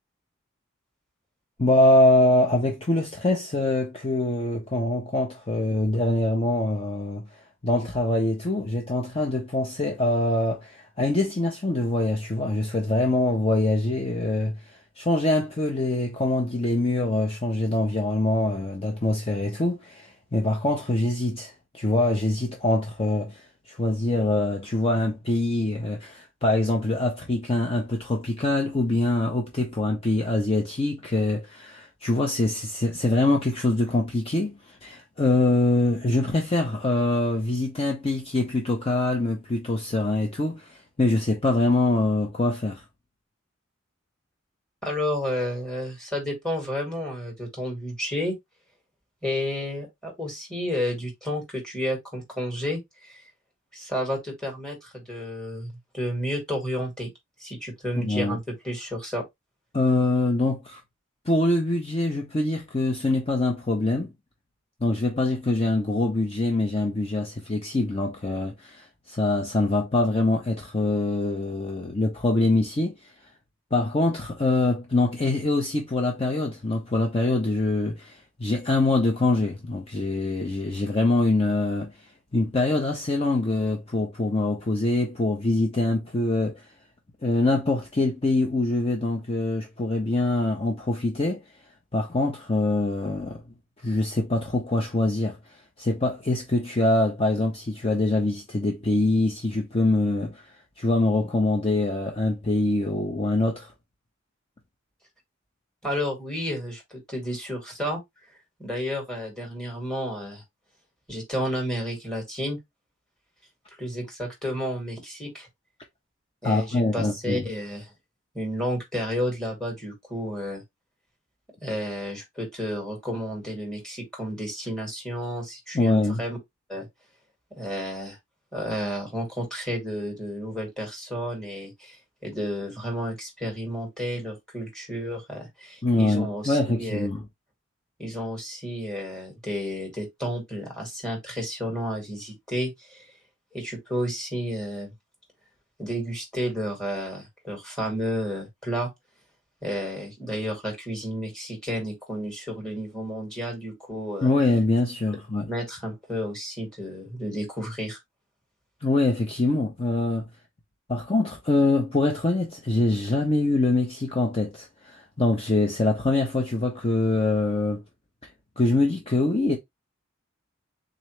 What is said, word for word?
Bah, avec tout le stress euh, que qu'on rencontre euh, dernièrement euh, dans le travail et tout, j'étais en train de penser à, à une destination de voyage, tu vois. Je souhaite vraiment voyager, euh, changer un peu les, comment on dit, les murs, euh, changer d'environnement, euh, d'atmosphère et tout. Mais par contre, j'hésite, tu vois, j'hésite entre euh, choisir, euh, tu vois, un pays, euh, par exemple, africain un peu tropical, ou bien opter pour un pays asiatique. Euh, tu vois, c'est c'est- c'est- c'est vraiment quelque chose de compliqué. Euh, je préfère euh, visiter un pays qui est plutôt calme, plutôt serein et tout, mais je sais pas vraiment euh, quoi faire. Alors, euh, ça dépend vraiment euh, de ton budget et aussi euh, du temps que tu as comme congé. Ça va te permettre de, de mieux t'orienter, si tu peux me dire un Ouais. peu plus sur ça. Euh, donc, pour le budget, je peux dire que ce n'est pas un problème. Donc, je vais pas dire que j'ai un gros budget, mais j'ai un budget assez flexible. Donc, euh, ça, ça ne va pas vraiment être euh, le problème ici. Par contre, euh, donc, et, et aussi pour la période. Donc, pour la période, je, j'ai un mois de congé. Donc, j'ai, j'ai j'ai vraiment une, euh, une période assez longue euh, pour, pour me reposer, pour visiter un peu euh, euh, n'importe quel pays où je vais. Donc, euh, je pourrais bien en profiter. Par contre, euh, je sais pas trop quoi choisir. C'est pas, est-ce que tu as, par exemple, si tu as déjà visité des pays, si tu peux me, tu vas me recommander euh, un pays ou ou un autre? Alors oui, euh, je peux t'aider sur ça. D'ailleurs, euh, dernièrement, euh, j'étais en Amérique latine, plus exactement au Mexique, et Ah j'ai ouais, ok. passé euh, une longue période là-bas. Du coup, euh, euh, je peux te recommander le Mexique comme destination si tu aimes Ouais, vraiment euh, euh, euh, rencontrer de, de nouvelles personnes et, et de vraiment expérimenter leur culture. Euh, Ils ouais, ont ouais, aussi, euh, effectivement. ils ont aussi euh, des, des temples assez impressionnants à visiter et tu peux aussi euh, déguster leurs euh, leurs fameux euh, plats. Euh, d'ailleurs, la cuisine mexicaine est connue sur le niveau mondial, du coup, euh, Ouais, bien sûr. Ouais, mettre un peu aussi de, de découvrir. ouais, effectivement. Euh, par contre, euh, pour être honnête, j'ai jamais eu le Mexique en tête. Donc, j'ai, c'est la première fois, tu vois, que, euh, que je me dis que oui.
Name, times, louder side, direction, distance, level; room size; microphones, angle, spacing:
voice 1, 1.6-7.3 7.6-42.8 58.0-58.4 59.7-60.8 61.3-64.1 64.8-72.9 73.7-81.9 82.3-86.7 87.2-91.4 91.9-93.4 93.8-95.4 95.8-100.4 100.8-103.7 116.4-117.4 125.7-126.2 135.8-137.2 154.2-155.5 158.8-160.3 160.9-167.8 168.6-169.6, left 2 dB, 30° left, 0.7 m, -24 dB
voice 2, 44.8-48.3 49.2-53.2 53.7-57.1 57.4-59.2 105.8-108.0 108.6-110.4 111.1-112.6 113.8-115.5 116.4-117.9 118.3-120.6 121.6-126.4 126.7-126.9 127.6-128.2 128.5-132.0 132.2-137.1 138.0-143.1 143.5-144.9 145.8-148.9 149.6-154.3 155.5-158.0, equal, 5° left, 1.9 m, -31 dB
3.9 x 3.1 x 3.1 m
head